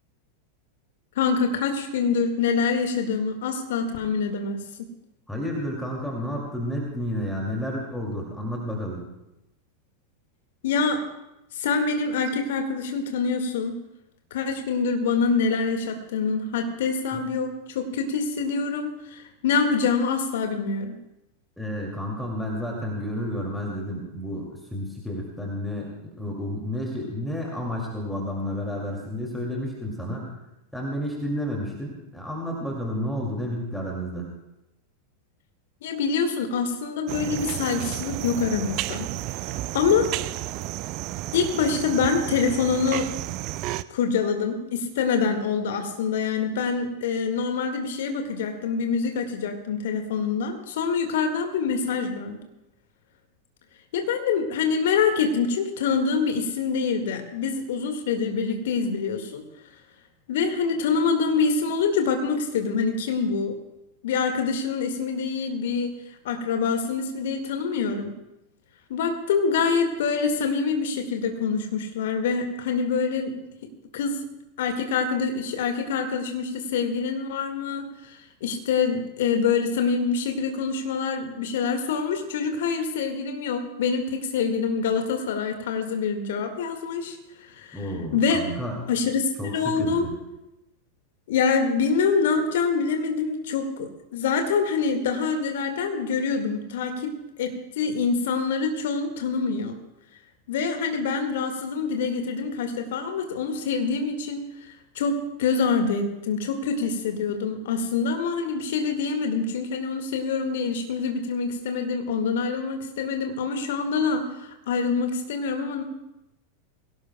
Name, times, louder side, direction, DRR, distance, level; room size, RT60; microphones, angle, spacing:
voice 1, 1.2-4.6 10.6-11.0 11.5-13.8 14.3-20.9 35.8-39.1 39.7-40.1 41.3-43.1 43.9-52.4 53.9-59.4 60.3-63.6 64.0-65.9 66.2-68.1 68.9-73.3 73.9-74.2 74.6-87.2 87.4-87.8 88.1-88.4 88.9-90.1 91.3-97.1 97.4-99.8 100.5-104.5 105.0-114.2 114.7-115.8, left 5 dB, 55° left, 5 dB, 1.8 m, -25 dB
voice 2, 5.3-9.0 17.1-17.2 21.6-30.3 30.7-34.3 87.7-88.8 89.4-90.1, equal, 5° left, -1 dB, 2.5 m, -31 dB
sound 1, 37.1-43.8, right 16 dB, 40° right, 0.4 m, -32 dB
21.5 x 17.5 x 2.3 m, 0.91 s
figure-of-eight pair, 90°, 0 cm